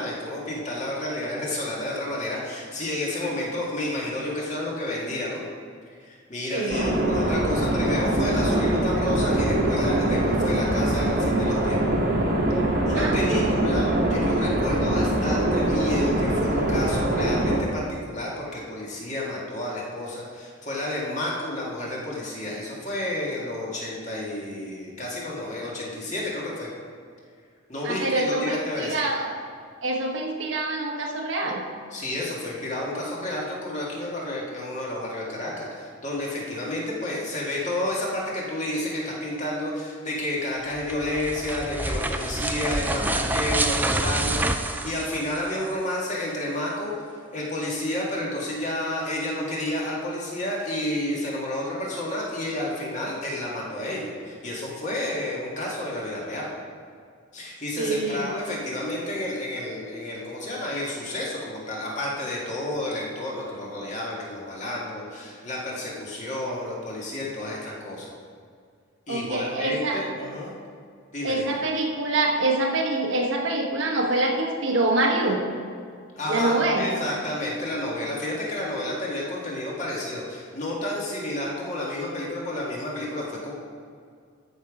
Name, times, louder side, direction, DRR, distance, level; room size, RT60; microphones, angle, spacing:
voice 1, 0.0-5.4 6.0-11.8 12.8-26.7 27.7-29.0 31.9-56.5 57.3-68.1 69.1-70.6 71.1-71.5 76.2-83.5, left 1 dB, 35° left, -4 dB, 1.9 m, -30 dB
voice 2, 6.5-7.1 12.9-13.4 27.8-29.3 29.8-31.6 57.8-58.3 69.1-70.0 71.2-75.4 76.3-77.0, right 2 dB, 70° right, 1 dB, 1.3 m, -25 dB
sound 1, 6.7-17.6, right 1 dB, 50° right, 1.3 m, -23 dB
sound 2, 40.7-45.7, right 2 dB, 10° right, 0.3 m, -27 dB
13.5 x 5.4 x 4.9 m, 2.2 s
head